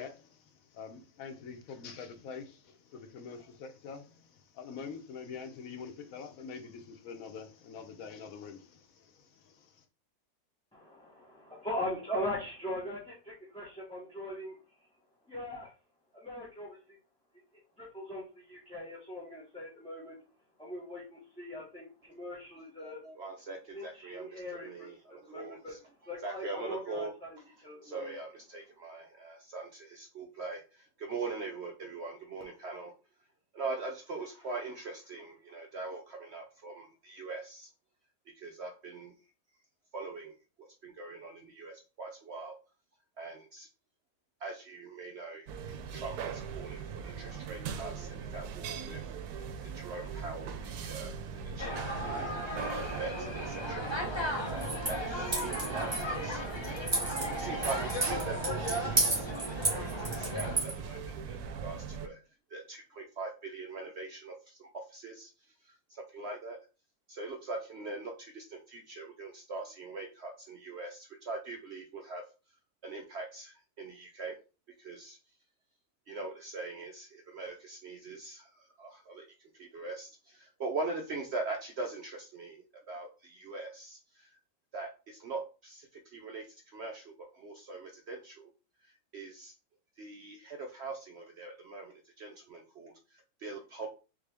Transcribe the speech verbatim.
Um, Anthony's probably better placed for the commercial sector at the moment, so maybe Anthony, you want to pick that up, but maybe this is for another another day, another room. I'm, I'm actually driving. I did pick the question up. I'm driving. Yeah, America obviously it, it ripples onto the U K. That's all I'm going to say at the moment. I'm going to wait and see. I think commercial is a one second, Zachary. I'm just putting the, the moment, but, like, Zachary, I, I'm, I'm on a call. Sorry, I'm just taking my uh, son to his school play. Good morning, everyone. Everyone. Good morning, panel. No, I, I just thought it was quite interesting, you know, Daryl coming up from the U S, because I've been following what's been going on in the U S for quite a while, and as you may know, Trump is calling for interest rate cuts, and that will with the Jerome Powell, the, the chief Fed, et cetera. It seems like it's been them scandal at the moment in regards to it. The two point five billion renovation of some offices, something like that. So it looks like in the not too distant future, we're going to start seeing rate cuts in the U S, which I do believe will have an impact in the U K, because you know what the saying is, if America sneezes, I'll let you complete the rest. But one of the things that actually does interest me about the U S, that is not specifically related to commercial, but more so residential, is the head of housing over there at the moment is a gentleman called Bill Pog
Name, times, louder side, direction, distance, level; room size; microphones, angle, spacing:
voice 1, 0.0-9.8, left 5 dB, 70° left, 1.2 m, -46 dB
voice 2, 10.7-14.5 15.3-15.7 16.1-17.0 17.8-20.2 20.6-23.0 23.7-24.9 25.2-25.7 26.1-28.1, left 1 dB, 5° left, 1.3 m, -40 dB
voice 3, 22.6-27.1 27.8-32.9 33.5-37.7 38.4-39.1 39.9-42.5 43.2-43.7 44.4-51.3 51.5-52.7 53.0-56.9 57.3-59.3 59.6-62.2 62.5-65.3 65.6-66.6 67.1-72.2 72.8-74.3 74.8-75.2 76.1-79.2 79.5-84.4 84.7-88.5 88.8-89.5 90.0-93.9, right 3 dB, 55° right, 0.8 m, -42 dB
sound 1, 45.5-62.1, right 6 dB, 90° right, 1.1 m, -41 dB
sound 2, 51.6-60.6, equal, 25° left, 0.7 m, -36 dB
sound 3, 54.5-61.2, right 2 dB, 20° right, 1.7 m, -34 dB
3.9 x 3.7 x 3.4 m
omnidirectional pair, 1.6 m